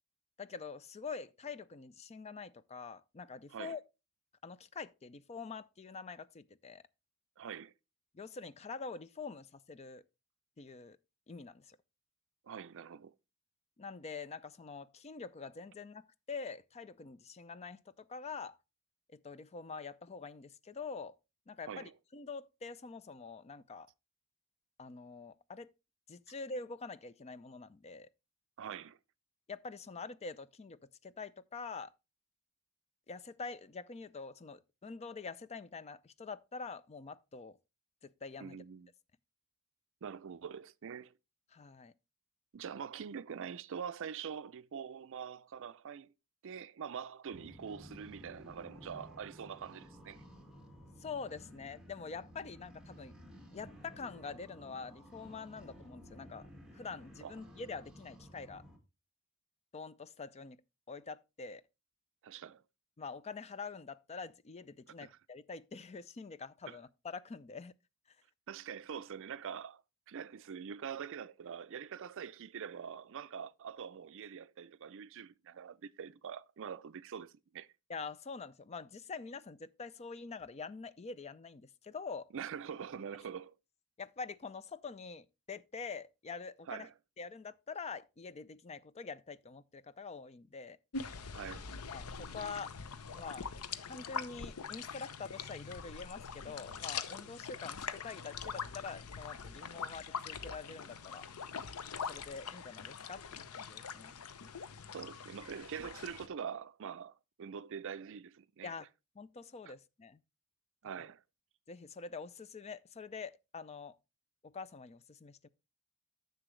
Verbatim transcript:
だけど、すごい体力に自信がないとか、なんかリフォーはい。あの機械ってリフォーマーっていう名前がついてて、はい。要するに体をリフォームさせるっていう意味なんですよ。はい、なるほど。なんで、なんかその筋力が全然なくて、体力に自信がない人とかが、えっと、リフォーマーやった方がいいんですけど、なんかやっぱりはい。運動ってそもそもなんか、あの、あれ、自重で動かなきゃいけないものなんで、はい。やっぱりそのある程度筋力つけたいとか、痩せたい、逆に言うと、その運動で痩せたいみたいな人だったら、もうマットを絶対やんなきゃダメうん、ですね。なるほどですね。はい。じゃあ、まあ、筋力ない人は最初、リフォーマーから入って、まあ、マットに移行するみたいな流れも、じゃあ、ありそうな感じですね。そうですね。でもやっぱりなんか多分、やった感が出るのはリフォーマーなんだと思うんですよ。なんか普段自あ、分家ではできない機械がドーンとスタジオに置いてあって、確かに。まあ、お金払うんだったら、じ家でできないことやりたいっていう心理が多分働くんで。確かにそうですよね。なんか、ピラティス床だけだったら、やり方さえ聞いてれば、なんか、あとはもう家でやったりとか、YouTube 見ながらできたりとか、今だとできそうですもんね。いや、そうなんですよ。まあ、実際皆さん絶対そう言いながらやんない家でやんないんですけど、なるほど、なるほど。やっぱりこの外に出てやる、お金払っはい。てやるんだったら、家でできないことをやりたいと思ってる方が多いんで、はい。まあ、そこは、まあ、単純にインストラクターとしてはいろいろ言えますけど、まあ、運動習慣つけたいだけだったら、そうやってリフォーマーで続けられるんだったら、それでいいんじゃないですかっていう感じですね。そうですね。まあ、とりあえず継続することが、まあ、運動って大事ですもんね。いや、ほんとそうですね。はい。はい。ぜひそれでおすすめそれで、あの、お母様にお勧めして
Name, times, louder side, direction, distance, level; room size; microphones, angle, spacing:
voice 1, 0.4-3.8 4.4-6.8 8.1-10.0 10.6-11.0 11.3-11.8 13.8-18.6 19.1-21.2 21.5-23.9 24.8-25.7 26.1-28.1 29.5-31.9 33.1-37.6 38.0-38.6 41.5-41.9 51.0-53.1 53.5-58.6 59.7-60.6 60.9-61.6 63.0-67.7 77.9-82.3 84.0-86.9 87.2-90.8 91.9-92.7 93.1-93.5 93.9-101.3 102.1-104.2 108.6-108.9 109.2-110.2 111.7-114.0 114.4-115.5, left 4 dB, 30° left, 0.4 m, -45 dB
voice 2, 7.4-7.7 12.4-13.1 21.7-21.9 28.6-29.0 38.4-38.9 40.0-41.1 42.5-46.1 46.4-50.2 57.2-57.3 62.2-62.6 65.0-65.2 66.7-66.8 68.5-69.8 70.1-77.7 82.3-83.5 86.7-86.9 91.3-91.7 104.9-108.7 109.6-109.7 110.8-111.2, right 7 dB, 60° right, 0.4 m, -44 dB
sound 1, 47.3-58.8, equal, 5° right, 1.8 m, -54 dB
sound 2, 90.9-106.3, left 6 dB, 75° left, 0.7 m, -43 dB
9.9 x 6.8 x 3.2 m
head